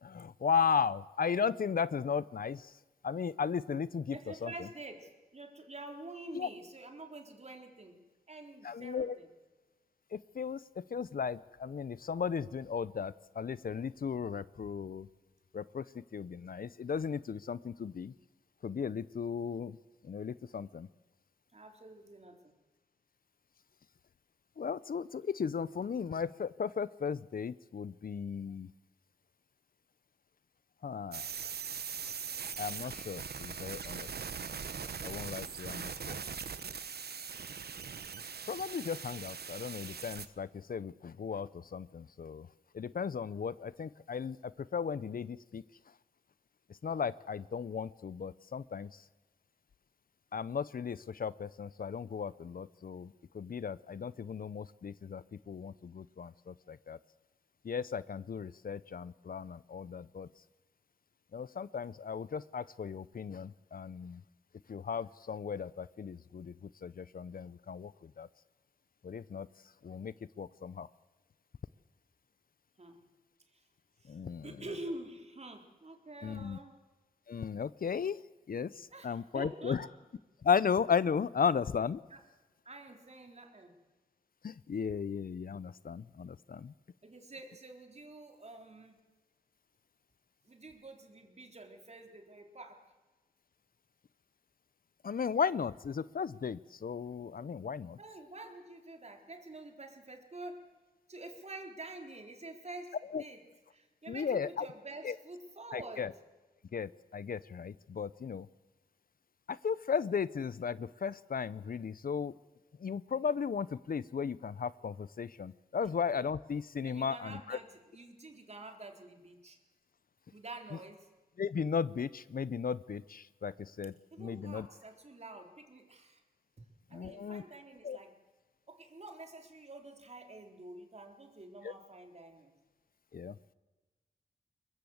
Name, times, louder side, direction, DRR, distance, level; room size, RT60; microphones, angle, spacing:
voice 1, 0.0-2.7 3.0-4.2 4.4-4.5 6.3-6.5 8.6-9.2 10.1-15.1 15.5-15.8 16.1-18.1 18.6-19.8 20.0-20.9 24.6-28.7 30.8-31.3 32.6-34.1 35.0-36.2 38.5-42.5 42.7-45.6 46.8-48.9 50.3-57.0 57.6-60.3 61.3-64.2 64.7-66.5 66.8-68.3 69.0-69.5 69.8-70.9 74.1-74.4 76.2-76.6 77.3-78.2 78.5-79.9 80.4-82.0 84.4-86.7 95.0-98.0 103.1-103.2 104.1-104.7 105.0-105.1 105.7-106.1 106.7-108.5 109.5-112.3 112.8-117.6 121.4-124.7 126.9-127.4 127.8-128.0 131.6-131.7 133.1-133.4, left 6 dB, 65° left, 19 dB, 0.6 m, -35 dB
voice 2, 4.1-8.0 8.3-9.3 21.5-22.5 72.8-73.0 73.5-73.6 74.0-76.8 78.9-79.9 82.1-82.2 82.6-83.8 87.0-89.0 90.5-92.8 98.0-100.7 101.1-103.4 103.7-106.1 116.8-119.6 120.3-121.1 124.1-126.2 126.9-128.2 128.7-132.5, right 2 dB, 40° right, 4 dB, 3.9 m, -48 dB
sound 1, 31.1-40.3, right 6 dB, 80° right, 1.2 m, -41 dB
22.5 x 21.0 x 8.0 m, 1.2 s
wide cardioid pair, 70°, 16 cm